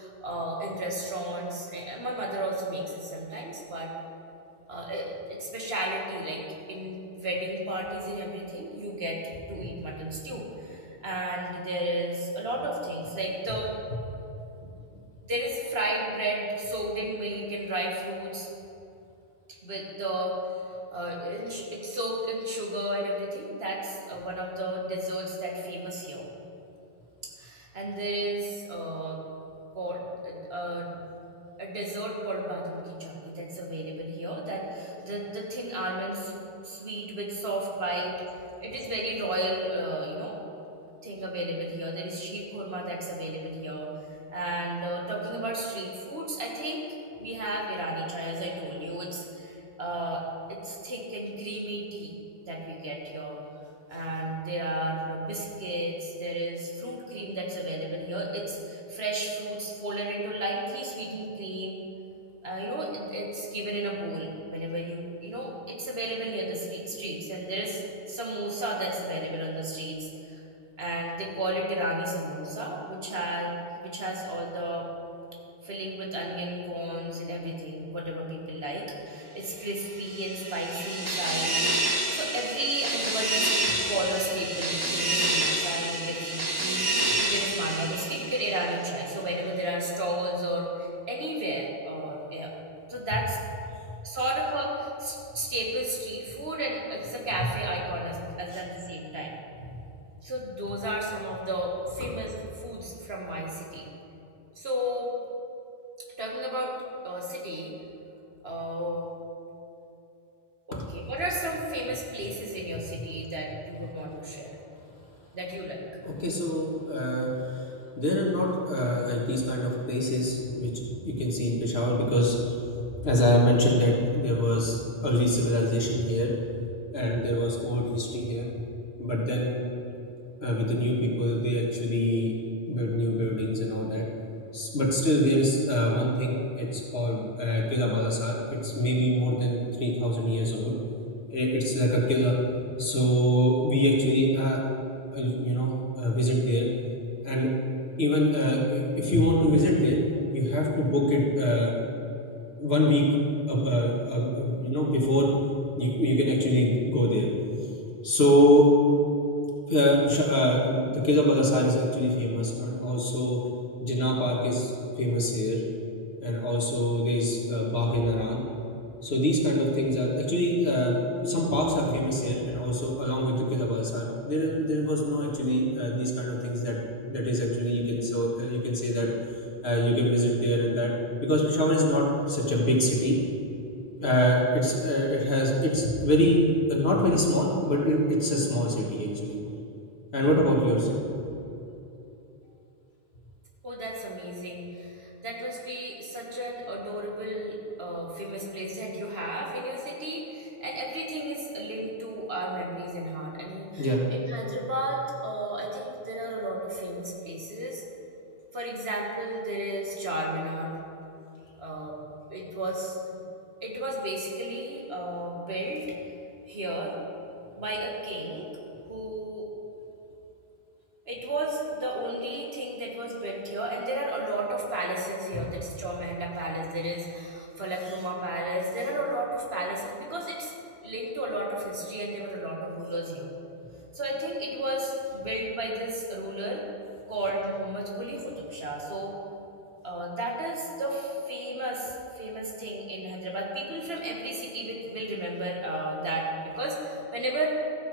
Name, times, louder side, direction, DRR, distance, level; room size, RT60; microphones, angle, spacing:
voice 1, 0.0-3.9 4.7-9.2 9.5-13.7 14.6-14.7 15.3-18.5 19.5-26.3 27.4-29.2 29.8-31.1 31.6-38.2 38.6-40.4 41.0-46.9 47.2-52.1 52.4-53.4 53.9-61.8 62.4-67.8 68.1-70.4 70.8-74.9 75.6-81.6 82.1-92.5 92.9-93.4 94.0-99.3 100.2-103.9 104.6-105.1 106.2-106.8 107.0-107.7 108.4-109.1 110.7-114.6 115.3-115.8 193.6-207.8 208.5-210.7 211.6-212.0 212.3-213.2 213.6-216.0 216.5-217.0 217.6-218.5 218.9-219.5 221.1-230.5 230.8-233.3 233.9-236.6 237.1-239.2 239.8-247.5, right 1 dB, 75° right, -2 dB, 1.9 m, -33 dB
sound 1, 79.8-88.9, right 1 dB, 25° right, 1.0 m, -29 dB
voice 2, 116.0-126.6 126.9-128.5 129.0-129.6 130.4-132.3 132.7-134.0 134.5-140.7 141.3-142.4 142.8-144.6 145.1-146.7 147.2-147.5 148.0-150.0 150.3-151.7 152.6-153.0 153.5-155.3 155.8-157.3 158.0-158.7 159.7-163.4 163.8-165.6 166.2-168.4 169.0-176.8 177.1-179.1 179.6-180.9 181.2-183.2 184.0-186.4 186.7-189.4 190.1-190.9 203.8-204.0 225.3-225.5, equal, 75° left, -2 dB, 1.8 m, -25 dB
14.5 x 6.9 x 4.6 m, 2.9 s
omnidirectional pair, 1.1 m